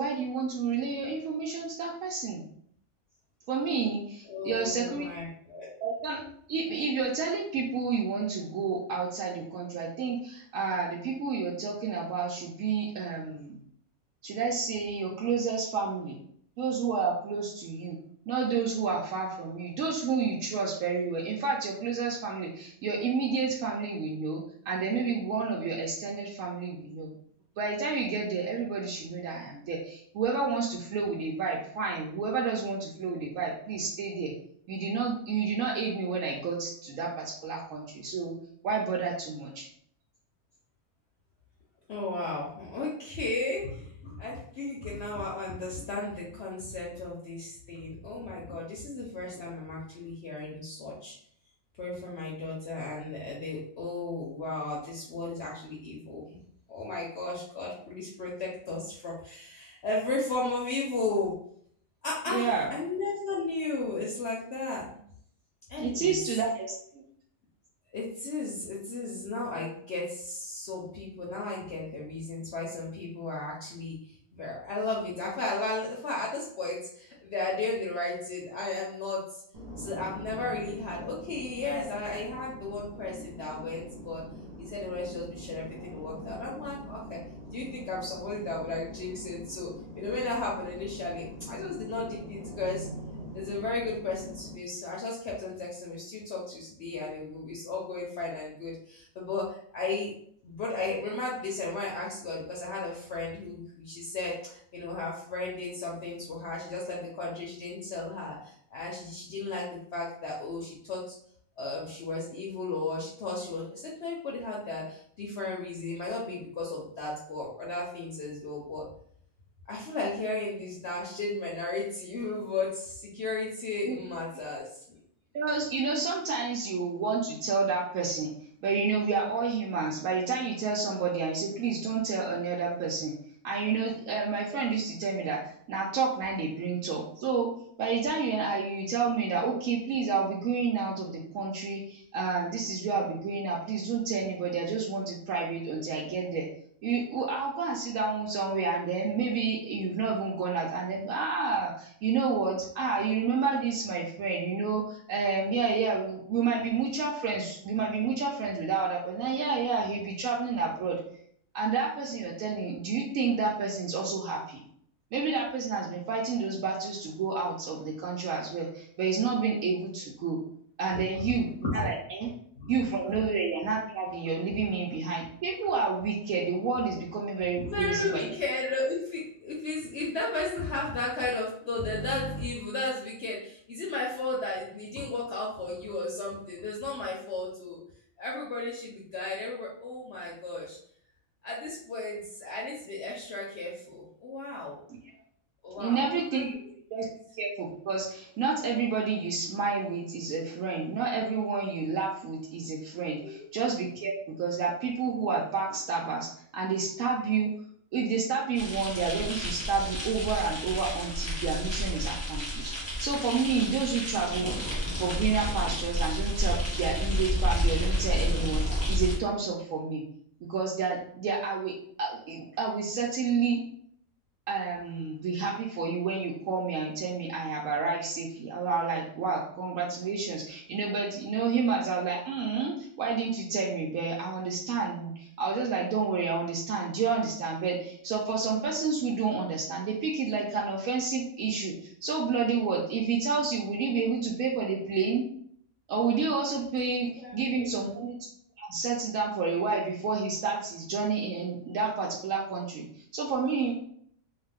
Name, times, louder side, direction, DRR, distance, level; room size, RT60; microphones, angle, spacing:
voice 1, 0.0-2.4 3.5-5.0 5.8-6.2 6.5-13.6 14.2-16.1 16.6-18.0 18.3-27.1 27.6-34.3 34.7-38.3 38.6-39.7 62.3-62.7 65.8-66.7 66.9-67.0 123.9-124.0 125.3-128.3 128.6-133.1 133.4-137.5 137.8-146.5 146.8-161.0 161.5-164.6 165.1-170.4 170.8-172.3 172.7-178.3 195.8-196.6 196.9-197.1 197.3-206.3 206.5-207.5 207.9-212.7 213.0-214.5 215.0-220.0 220.4-221.7 222.0-223.6 224.5-245.2 245.9-248.2 248.6-253.7, right 5 dB, 75° right, -3 dB, 0.9 m, -30 dB
voice 2, 4.3-5.7 41.9-51.2 51.8-56.4 56.7-61.5 62.0-65.0 65.7-66.2 67.9-79.4 79.8-84.3 84.6-87.2 87.5-92.9 93.3-100.2 100.4-111.1 111.6-118.9 119.7-124.8 170.9-171.2 171.7-171.9 172.6-172.7 173.1-173.2 177.6-187.8 188.2-190.8 191.4-194.8 195.6-196.6 197.0-197.1 203.2-203.5 247.2-247.9, left 3 dB, 60° left, -3 dB, 0.7 m, -35 dB
sound 1, 79.5-94.5, equal, 40° right, 0.6 m, -43 dB
sound 2, 208.5-219.2, equal, 15° left, 0.5 m, -30 dB
2.5 x 2.3 x 3.3 m, 0.62 s
omnidirectional pair, 1.5 m